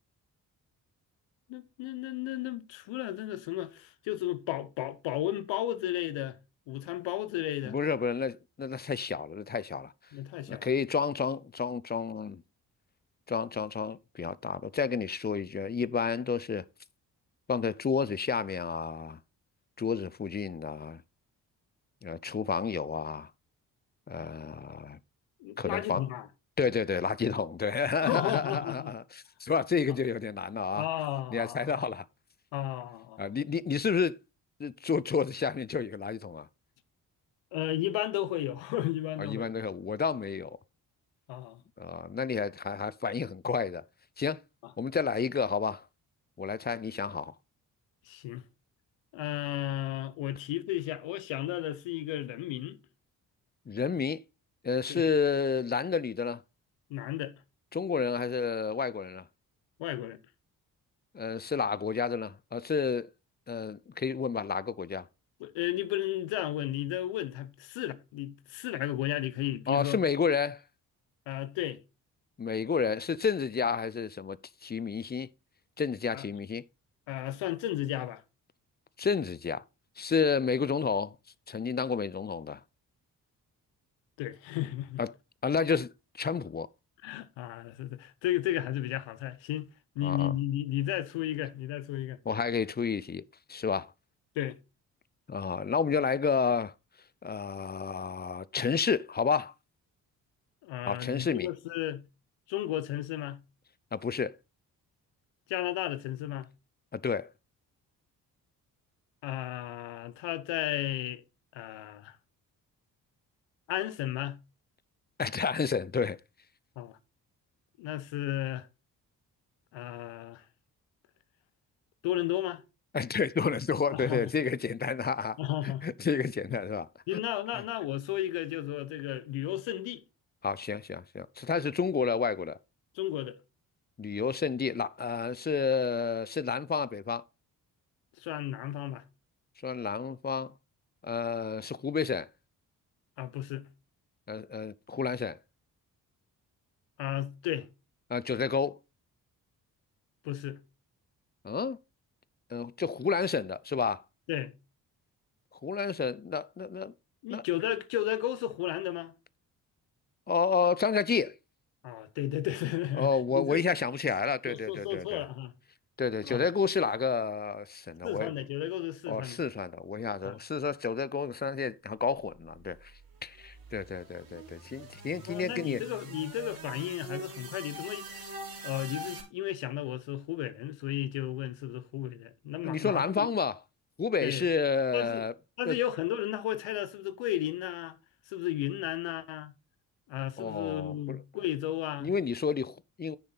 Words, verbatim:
那那那那那除了这个什么，就是保保保温包之类的，午餐包之类的，不是不是，那那那太小了，那太小了，那太小了。那可以装装装装装装装比较大的。再跟你说一句，一般都是放在桌子下面啊，桌子附近啊，呃，厨房有啊，呃，可能放，垃圾桶啊。对对对，垃圾桶，对，是吧？这个就有点难了啊，你还猜到啊了啊啊？啊！你你你是不是呃桌桌子下面就有一个垃圾桶啊？呃，一般都会有，一般啊，都会有一般都有，我倒没有啊啊。那你还还还反应很快的。行，啊。我们再来一个，好吧？我来猜，你想好。行。嗯、我提示一下，我想到的是一个人名。人名，呃，对。是男的女的呢？男的。中国人还是外国人呢？外国人。呃，是哪个国家的呢？呃，是呃，可以问吧？哪个国家？不呃，你不能这样问，你这问他是哪，你是哪个国家？你可以，比如哦，是说美国人。啊、对。美国人是政治家还是什么体育明星？政治家、体育啊明星。啊、算政治家吧。政治家是美国总统，曾经当过美国总统的。对。啊啊，那就是川普。啊，是是，这个这个还是比较好猜。行，你你啊，你你你再出一个，你再出一个。我还可以出一题，是吧？对。啊，那我们就来个呃城市，好吧？好，啊、你说的城市名。是中国城市吗？啊，不是。加拿大的城市吗？啊，对。啊、它在啊、安省吗？哎，在安省，对。哦，那是啊、多伦多吗？哎，对，多伦多，对对，这个简单的啊，这个简单是吧？行，那那那我说一个，就是说这个旅游胜地。好，行行行，是它是中国的，外国的中国的。旅游胜地，南呃是是南方啊，北方？算南方吧。说南方，呃是湖北省，啊，不是。呃呃湖南省。啊，对。啊、九寨沟。不是。嗯嗯、呃就湖南省的是吧？对。湖南省那那那那你九寨九寨沟是湖南的吗？哦哦张家界。啊，对对对对对。哦，我我一下想不起来了，对对说说说对对对错了啊。对对，九寨啊，沟是哪个省的？我也四川的九寨沟是四哦，川的。四川的，我一下子啊。是说九寨沟跟三线还搞混了，对对对对对对，今今今哦，天跟你那你这个你这个反应还是很快，你怎么？呃，你是因为想到我是湖北人，所以就问是不是湖北人？那马马上你说南方嘛，湖北对。但是是但是有很多人他会猜到是不是桂林呐、是不是云南呐、啊，是不是哦不是，贵州啊？因为你说你湖因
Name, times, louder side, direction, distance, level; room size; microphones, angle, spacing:
voice 1, 1.5-6.4 6.7-7.8 10.1-10.7 25.4-26.3 28.0-28.9 29.9-30.0 30.7-31.7 32.5-33.2 37.5-39.5 41.3-41.6 48.1-48.4 49.1-52.8 54.9-55.0 56.9-57.3 59.8-60.2 65.4-70.0 71.3-71.8 76.1-76.3 77.1-78.2 84.2-85.0 87.0-89.7 90.0-92.2 94.4-94.6 100.6-102.0 102.5-103.4 105.5-106.5 109.2-111.2 111.5-112.2 113.7-114.4 116.8-117.0 117.8-118.7 119.7-120.4 122.0-122.6 123.9-124.3 125.4-125.9 127.1-130.0 132.9-133.4 138.2-139.0 143.2-143.7 147.0-147.7 150.2-150.6 154.3-154.5 157.2-159.1 161.8-163.6 164.5-165.5 166.2-166.4 168.0-169.4 170.2-170.4 175.3-178.3 178.6-183.3 184.2-184.4 184.9-185.2 185.6-188.0 188.3-189.5 190.1-192.1, left 14 dB, 70° left, 0.9 m, -33 dB
voice 2, 7.6-9.9 10.5-12.4 13.3-16.6 17.5-19.2 19.8-21.0 22.0-23.3 24.1-25.0 25.6-26.0 26.6-29.0 29.4-30.9 31.3-32.0 33.2-34.2 34.6-36.5 39.2-40.6 41.8-43.8 44.2-44.4 44.8-45.8 46.4-47.3 53.7-54.2 54.6-56.4 57.7-59.2 61.1-63.1 63.5-65.1 69.7-70.6 72.4-74.4 74.6-75.3 75.8-76.6 79.0-79.6 80.0-81.1 81.5-82.6 85.0-85.1 85.4-85.9 86.2-86.7 90.0-90.3 92.3-93.2 93.5-93.9 95.3-96.7 97.2-99.5 100.8-101.5 103.9-104.4 106.9-107.3 115.2-116.2 122.9-125.4 125.6-126.9 127.6-127.7 130.4-132.6 134.0-137.2 139.6-140.5 141.0-142.3 144.3-145.4 148.1-148.8 151.4-151.8 152.5-154.0 155.6-156.9 157.3-157.4 160.3-161.3 163.0-165.2 166.0-168.3 169.1-172.9 173.2-175.8 182.6-183.6 184.0-185.3 185.7-185.8 190.4-191.2 192.0-193.2, left 6 dB, 20° left, 0.5 m, -30 dB
sound 1, 172.8-179.2, right 3 dB, 50° right, 4.0 m, -44 dB
10.0 x 6.5 x 4.0 m
hypercardioid pair, 40°, 47 cm